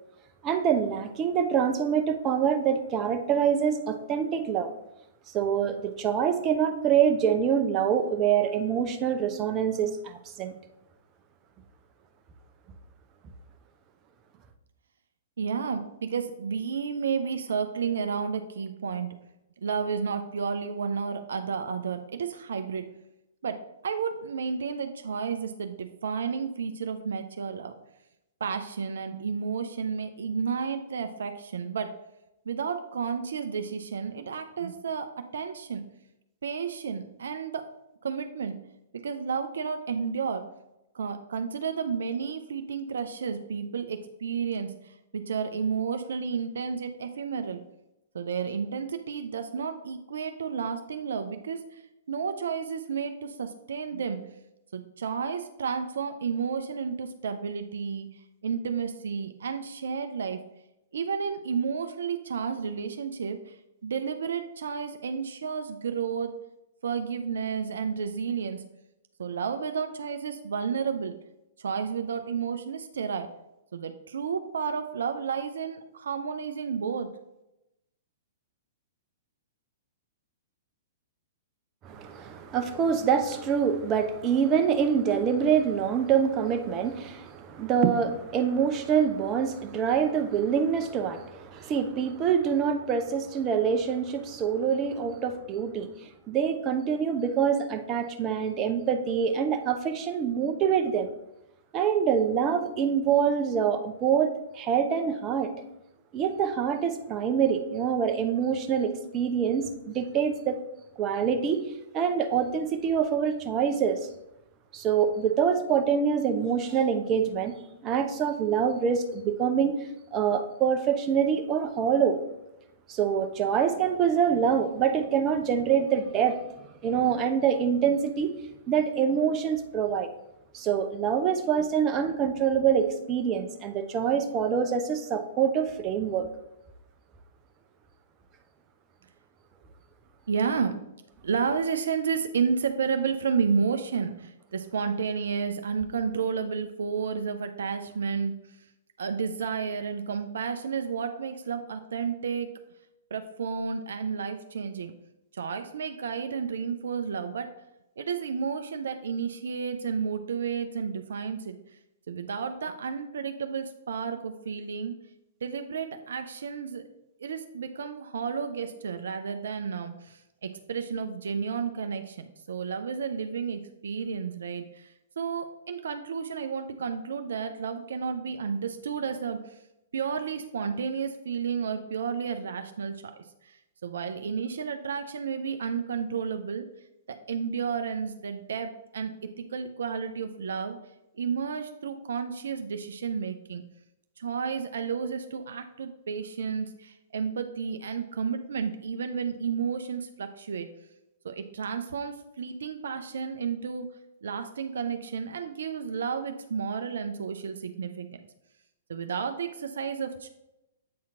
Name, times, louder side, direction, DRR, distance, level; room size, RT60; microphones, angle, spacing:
voice 1, 0.4-4.7 5.3-10.5 81.8-95.9 96.3-101.1 101.7-105.5 106.1-110.6 111.0-111.6 111.9-114.0 114.7-117.5 117.8-119.8 120.1-122.2 122.9-126.4 126.8-128.3 128.7-130.1 130.5-136.3, right 7 dB, 30° right, 6 dB, 0.8 m, -25 dB
voice 2, 15.4-19.1 19.6-22.9 23.4-27.7 28.4-31.9 32.5-35.8 36.4-37.7 38.0-38.6 39.0-40.4 40.9-47.6 48.1-51.8 52.1-54.2 54.7-60.4 60.9-63.6 63.8-66.4 66.8-68.6 69.2-71.1 71.6-73.3 73.7-77.1 140.3-140.7 141.2-148.3 149.0-152.5 153.1-154.9 155.3-157.5 158.0-161.5 162.1-164.9 165.4-166.8 167.2-179.6 179.9-182.9 183.4-186.6 187.1-190.8 191.2-193.6 194.2-200.7 201.2-208.1 208.9-210.3, right 6 dB, 70° right, 7 dB, 0.5 m, -31 dB
8.5 x 4.3 x 3.7 m, 0.89 s
figure-of-eight pair, 115°, 0 cm